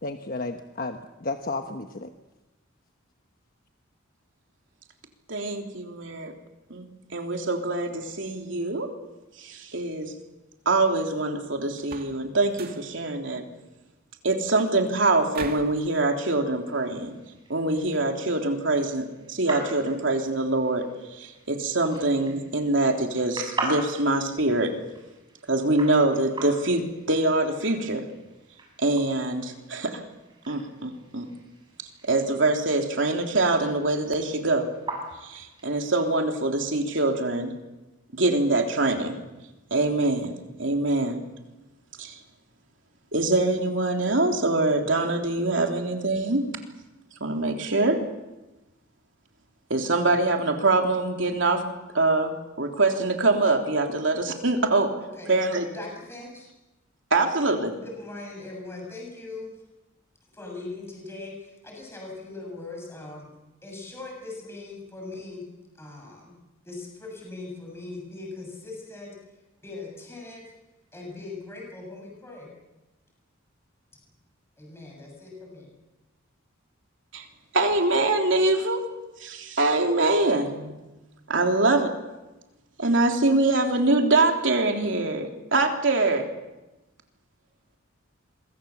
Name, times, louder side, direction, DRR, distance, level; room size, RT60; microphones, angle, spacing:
voice 1, 0.0-2.1, left 3 dB, 45° left, 5 dB, 1.2 m, -32 dB
voice 2, 5.3-6.3 6.7-8.9 9.4-10.1 10.7-13.4 14.2-17.1 17.5-20.8 21.1-24.7 25.5-28.0 28.8-30.0 30.5-31.3 32.0-34.7 35.2-37.5 38.1-39.1 39.7-40.3 40.6-41.2 42.0-42.2 43.1-46.4 47.2-48.0 49.7-51.6 51.9-54.9 55.3-55.6 57.1-57.7 77.1-77.3 77.5-78.8 79.2-80.7 81.3-81.9 82.8-86.3, right 2 dB, 65° right, 3 dB, 3.5 m, -24 dB
sound 1, 11.8-12.2 12.5-12.9 15.3-15.8, right 4 dB, 50° right, 2.5 m, -39 dB
sound 2, 16.5-36.1, right 2 dB, 25° right, 7.6 m, -41 dB
voice 3, 55.2-56.5 57.8-59.5 60.3-63.3 63.6-65.4 65.8-66.3 66.6-69.2 69.6-70.5 70.9-72.5 74.6-75.7, left 3 dB, 15° left, -1 dB, 7.2 m, -40 dB
26.5 x 23.5 x 7.3 m, 1.0 s
head